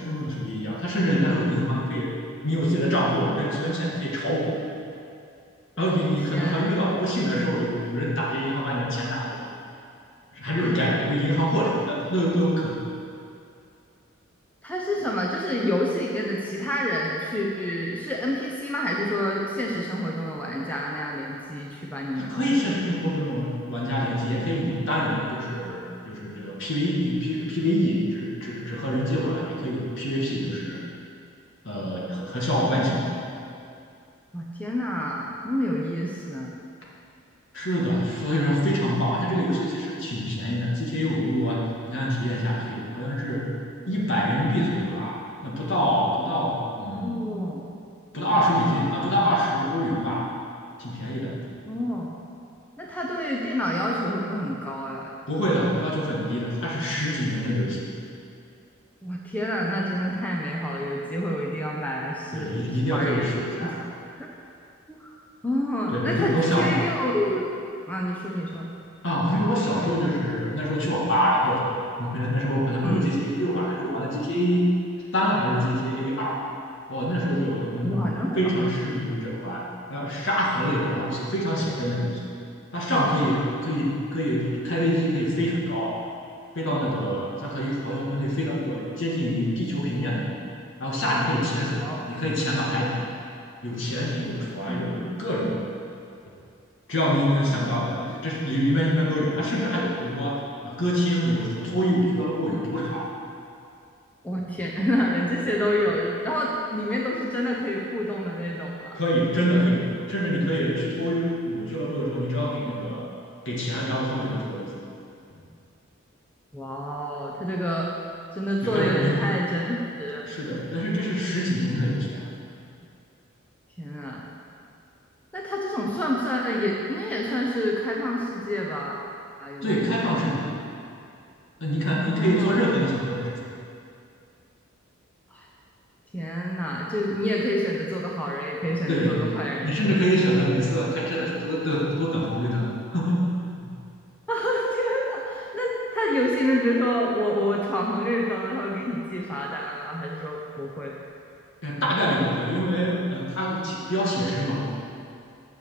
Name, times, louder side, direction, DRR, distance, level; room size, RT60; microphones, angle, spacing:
voice 1, 0.0-2.1 2.4-4.5 5.8-9.4 10.3-12.8 22.2-30.8 31.6-33.1 37.5-43.5 43.9-47.3 48.1-50.3 50.8-51.3 55.3-57.9 62.3-63.8 65.9-66.7 69.0-71.7 72.0-74.6 75.1-76.4 76.9-82.1 82.7-86.0 86.5-90.2 90.8-91.8 92.1-93.0 93.6-95.6 96.9-103.1 108.9-113.1 113.5-114.7 118.6-119.2 120.2-122.2 129.6-130.5 131.6-133.3 138.9-139.2 139.6-143.7 151.6-154.6, equal, 60° left, -5 dB, 2.2 m, -25 dB
voice 2, 6.3-6.7 10.6-10.8 14.6-22.5 32.7-33.0 34.3-36.5 46.9-47.6 51.7-52.1 52.8-55.1 59.0-63.3 63.6-63.8 64.2-64.3 64.9-65.1 65.4-67.5 67.9-68.7 72.8-73.1 77.8-78.5 91.7-92.1 94.7-95.1 104.2-109.0 116.5-117.9 118.3-120.3 123.8-124.2 125.3-129.0 129.4-130.4 132.0-132.6 135.3-135.5 136.1-140.0 144.3-151.0, equal, 10° left, -3 dB, 0.8 m, -28 dB
8.9 x 6.8 x 6.8 m, 2.5 s
head